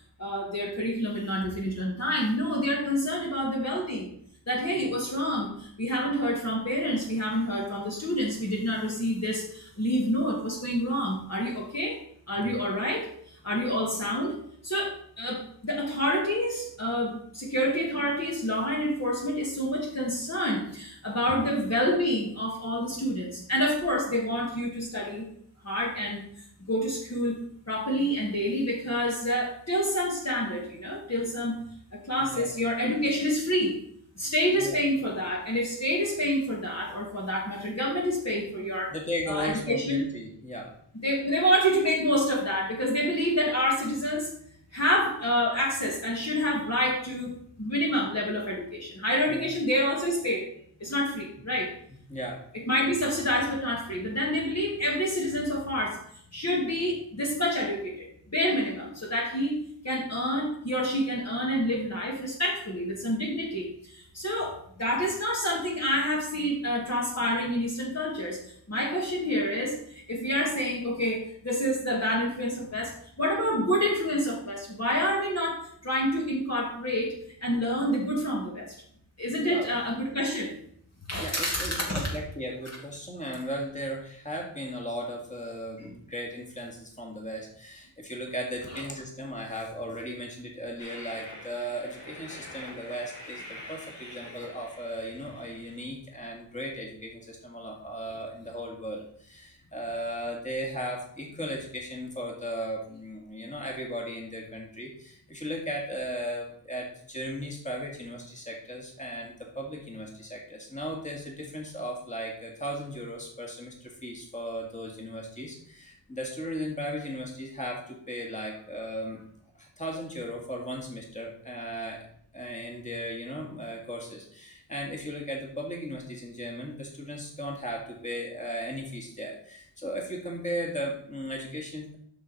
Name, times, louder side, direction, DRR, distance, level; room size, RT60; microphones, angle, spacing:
voice 1, 0.2-4.1 4.5-12.0 12.3-13.1 13.4-14.4 14.6-25.3 25.6-26.2 26.7-31.6 31.9-33.7 34.2-38.9 39.3-40.0 40.9-44.3 44.7-50.5 50.8-51.7 52.5-56.0 56.3-68.4 68.7-78.8 79.2-80.5 81.1-82.1 88.7-88.8, equal, 35° left, -3 dB, 1.7 m, -28 dB
voice 2, 32.2-32.6 34.6-34.8 38.9-40.7 49.3-49.5 52.1-52.4 79.3-79.7 81.2-119.2 119.6-122.0 122.3-132.0, equal, 15° left, 0 dB, 1.9 m, -36 dB
Train, 90.8-95.8, left 1 dB, 70° left, 2.4 m, -45 dB
7.9 x 6.2 x 4.0 m, 0.64 s
wide cardioid pair, 95°, 44 cm